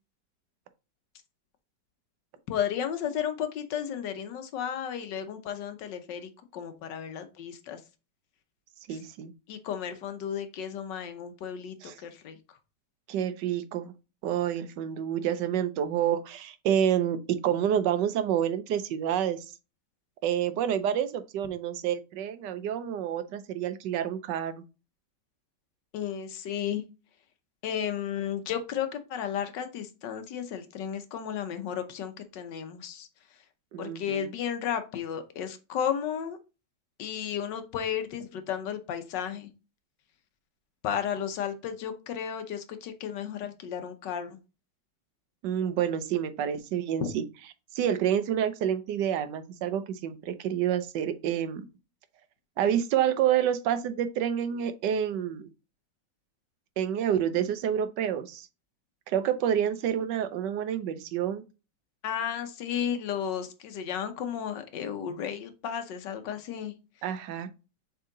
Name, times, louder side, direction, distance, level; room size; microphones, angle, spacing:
voice 1, 2.5-7.8 8.9-9.0 9.5-12.4 25.9-26.8 27.6-33.1 33.8-36.4 37.0-39.5 40.8-44.4 47.0-47.1 62.0-66.7, left 9 dB, 80° left, 1.5 m, -33 dB
voice 2, 8.9-9.3 11.8-11.9 13.1-13.9 14.2-17.2 17.4-19.4 20.2-24.5 33.7-34.3 45.4-47.2 47.7-51.6 52.6-55.5 56.8-58.5 59.1-61.4 67.0-67.5, right 9 dB, 75° right, 1.3 m, -28 dB
6.9 x 3.7 x 3.8 m
omnidirectional pair, 1.9 m